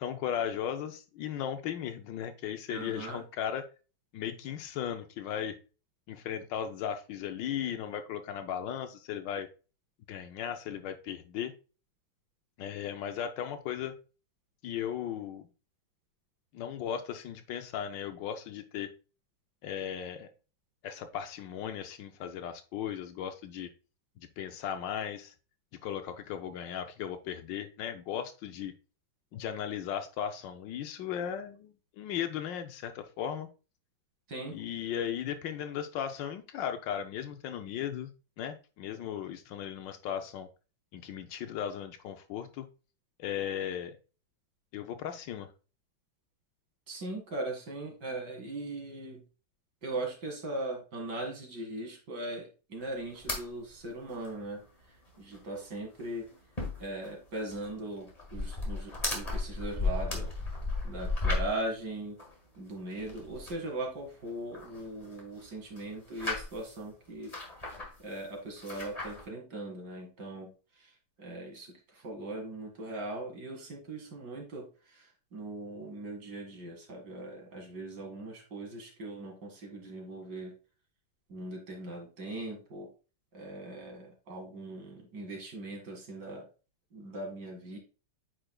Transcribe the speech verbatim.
tão corajosas e não tem medo, né? Que aí seria já um Aham. cara meio que insano, que vai enfrentar os desafios ali, não vai colocar na balança se ele vai ganhar, se ele vai perder. É, mas é até uma coisa que eu não gosto assim de pensar, né? Eu gosto de ter é, essa parcimônia assim, em fazer as coisas, gosto de, de pensar mais, de colocar o que que eu vou ganhar, o que que eu vou perder, né? Gosto de, de analisar a situação. E isso é um medo, né? De certa forma. Sim. E aí, dependendo da situação, eu encaro, cara, mesmo tendo medo, né? Mesmo estando ali numa situação em que me tira da zona de conforto, é, eu vou pra cima. Sim, cara, sim. É, e eu acho que essa análise de risco é inerente do ser humano, né? De estar sempre é, pesando os, os, esses dois lados, da coragem, do medo, ou seja lá qual for o, o sentimento e a situação que é, a pessoa está enfrentando, né? Então, é, isso que tu falou é muito real e eu sinto isso muito no meu dia a dia, sabe? É, Às vezes algumas coisas que eu não consigo desenvolver num determinado tempo, é, algum investimento assim da, da minha vida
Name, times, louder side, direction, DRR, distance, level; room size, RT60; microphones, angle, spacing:
voice 1, 0.0-3.6 4.1-5.6 6.1-9.5 10.1-11.5 12.6-14.0 14.6-15.5 16.5-18.9 19.6-20.3 20.8-23.7 24.2-25.3 25.8-28.7 29.3-33.5 34.5-38.1 38.4-40.5 40.9-42.7 43.2-44.0 44.7-45.5, left 9 dB, 75° left, 8 dB, 1.2 m, -36 dB
voice 2, 2.7-3.2 34.3-34.5 46.9-49.2 49.8-54.6 54.9-56.3 56.8-60.3 60.8-62.2 62.6-67.3 68.0-80.5 81.3-82.9 83.3-86.5 86.9-87.8, right 2 dB, 60° right, 1 dB, 2.5 m, -40 dB
sound 1, 53.2-53.5 53.8-53.9 54.1-54.3 54.7-54.8 55.1-55.6 55.9-61.7 62.2-63.6 64.1-65.5 65.8-66.7 67.2-68.2 68.6-69.2, left 3 dB, 20° left, 1.7 m, -35 dB
8.8 x 5.1 x 2.2 m, 0.34 s
omnidirectional pair, 2.2 m